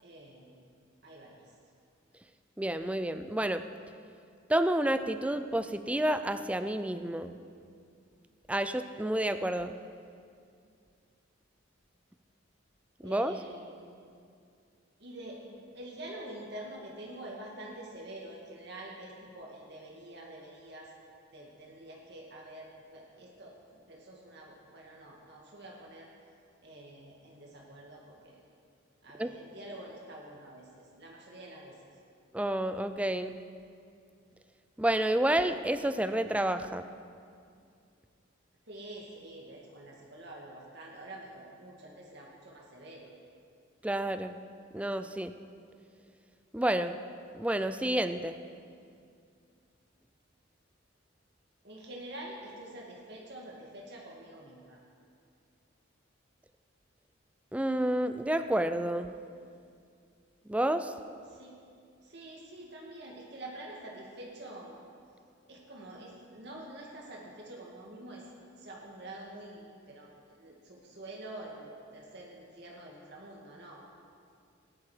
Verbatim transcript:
eh, hay varias. Bien, muy bien. Bueno, tomo una actitud positiva hacia mí mismo. Ah, yo muy de acuerdo. ¿Vos? Eh, y de, el diálogo interno que tengo es bastante severo en general, es tipo el deberías, deberías, de, tendrías que haber, esto, sos una, bueno, no, no, yo voy a poner eh, en desacuerdo porque a ver, el diálogo no está bueno a veces, la mayoría de las veces. Oh, ok. Bueno, igual eso se retrabaja. Sí, sí, de hecho con la psicóloga hablo bastante, ahora mejoré mucho, antes era mucho más severo. Claro, no, sí. Bueno, bueno, siguiente. En general estoy satisfecho o satisfecha conmigo misma. Mm, de acuerdo. ¿Vos? Sí, sí, sí, también. Es que la palabra satisfecho es como, es, no, no estar satisfecho con uno mismo es ya un grado muy, pero en el subsuelo, en el tercer infierno del inframundo, ¿no?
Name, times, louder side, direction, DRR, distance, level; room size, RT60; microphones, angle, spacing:
voice 1, 0.0-0.6 1.0-1.4 13.0-14.0 15.0-20.9 21.3-26.1 26.6-28.4 29.0-31.8 38.7-43.1 51.6-54.8 61.3-61.6 62.0-64.8 65.5-68.3 68.6-73.9, right 1 dB, 60° right, -2 dB, 2.1 m, -47 dB
voice 2, 2.6-3.6 4.5-7.4 8.5-9.7 13.0-13.4 29.2-29.3 32.3-33.4 34.8-36.8 43.8-44.4 44.7-45.3 46.5-47.0 47.3-48.4 57.5-59.2 60.5-60.9, right 1 dB, 5° right, 10 dB, 0.4 m, -29 dB
18.5 x 11.0 x 5.0 m, 2.3 s
head